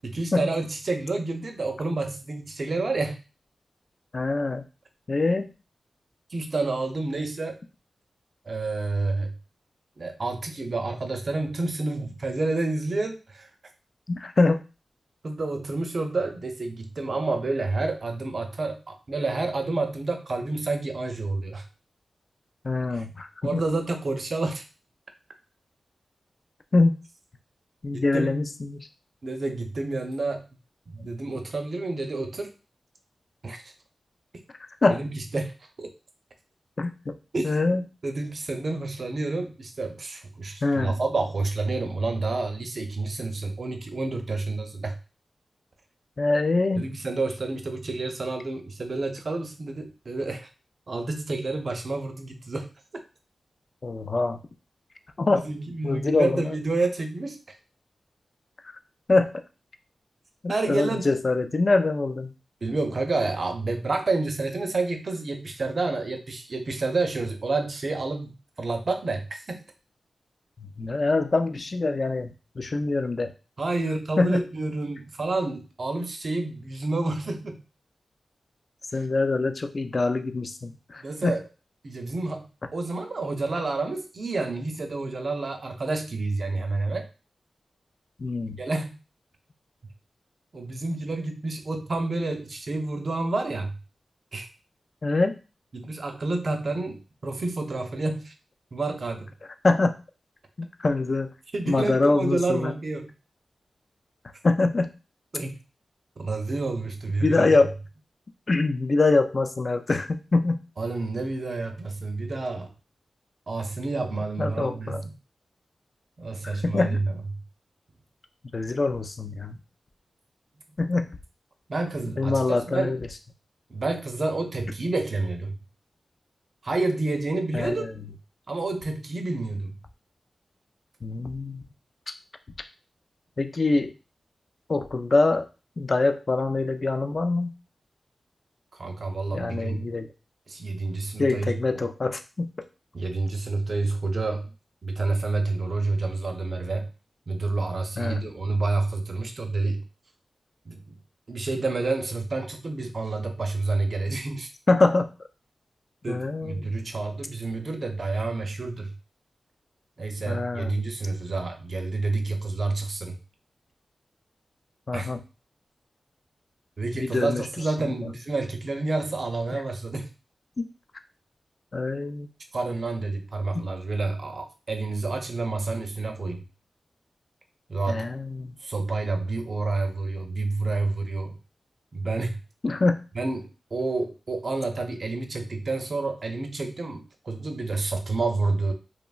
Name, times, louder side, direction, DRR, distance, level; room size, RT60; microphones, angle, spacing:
voice 1, 0.0-3.2 6.3-7.6 8.5-9.3 10.0-13.5 15.2-21.6 22.9-23.0 23.4-24.6 27.9-28.4 29.2-30.4 30.9-32.5 33.4-33.7 34.9-35.5 35.8-35.9 37.3-37.4 38.0-45.0 46.8-50.5 50.9-52.7 55.3-57.4 60.5-61.0 62.6-69.6 73.6-77.6 78.9-79.0 81.0-81.4 81.8-87.1 88.6-89.0 90.5-93.8 94.3-94.5 95.7-98.3 98.7-99.3 101.5-103.1 105.3-105.6 106.2-107.5 110.8-112.7 113.5-115.1 116.2-117.2 121.7-123.0 123.7-125.6 126.6-127.9 128.5-129.8 138.7-139.8 140.5-141.5 142.9-144.5 144.8-146.9 147.3-149.8 150.7-151.0 151.3-154.5 156.0-158.9 160.0-163.2 164.9-165.1 166.8-170.1 172.5-176.4 177.7-178.1 178.6-181.4 181.9-182.4 183.1-188.7, right 3 dB, 60° right, 5 dB, 0.5 m, -29 dB
voice 2, 4.1-4.6 5.1-5.5 14.1-14.6 22.6-23.6 26.7-27.0 27.8-28.9 34.8-35.0 36.8-37.1 37.4-37.8 40.6-40.9 46.2-46.8 53.8-54.4 55.2-55.5 55.8-56.6 59.1-59.3 60.4-62.3 70.8-73.3 74.2-74.4 78.9-81.3 88.2-88.6 95.0-95.4 99.6-99.9 100.8-101.3 101.7-102.7 104.4-104.9 107.2-107.7 108.5-110.6 114.4-115.0 116.6-117.0 118.5-119.6 120.8-121.1 122.2-123.0 127.5-127.7 131.0-131.6 133.4-133.9 134.7-135.5 135.8-137.5 139.3-140.1 141.2-142.5 148.0-148.2 154.7-155.1 156.1-156.7 160.3-160.8 164.9-165.2 166.9-167.4 169.5-169.6 170.6-170.7 171.7-172.3 173.5-173.6 177.9-178.5 182.6-183.0, left 3 dB, 50° left, 8 dB, 0.3 m, -24 dB
2.9 x 2.2 x 2.3 m, 0.32 s
cardioid pair, 65°, 0 cm